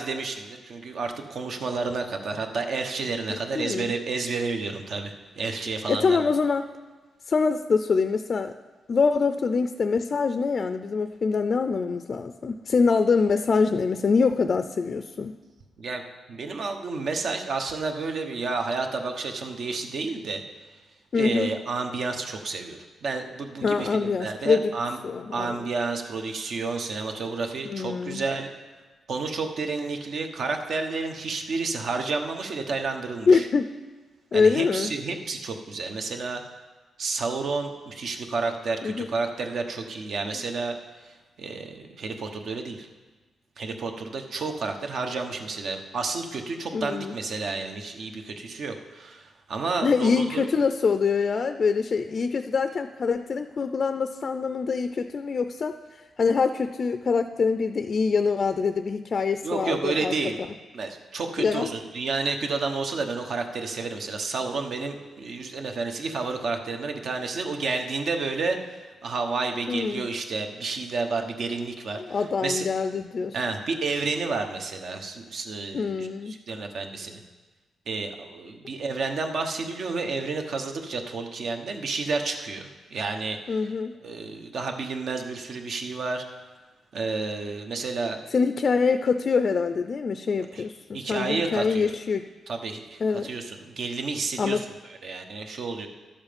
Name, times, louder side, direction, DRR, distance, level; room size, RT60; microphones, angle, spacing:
voice 1, 0.0-6.2 15.8-16.0 16.3-20.4 21.1-25.0 25.3-28.5 29.1-33.4 34.3-36.4 37.0-40.8 41.0-42.9 43.6-50.5 59.4-60.4 60.7-72.7 73.3-77.2 77.9-83.5 84.0-86.2 86.9-88.3 90.5-90.6 90.9-91.9 92.5-95.9, right 4 dB, 65° right, 5 dB, 1.1 m, -30 dB
voice 2, 3.3-3.9 5.9-6.7 7.3-8.5 8.9-15.3 21.1-21.5 23.6-24.7 25.0-25.7 27.7-28.2 33.3-33.7 34.3-34.9 38.8-39.1 40.3-40.4 46.7-47.1 49.8-55.7 56.2-60.1 61.4-61.7 69.7-70.1 72.0-73.4 75.7-76.3 83.5-84.0 88.3-92.2 93.0-93.3 94.4-94.6, left 5 dB, 50° left, 9 dB, 0.4 m, -24 dB
12.0 x 7.2 x 5.2 m, 1.3 s
cardioid pair, 95°, 0 cm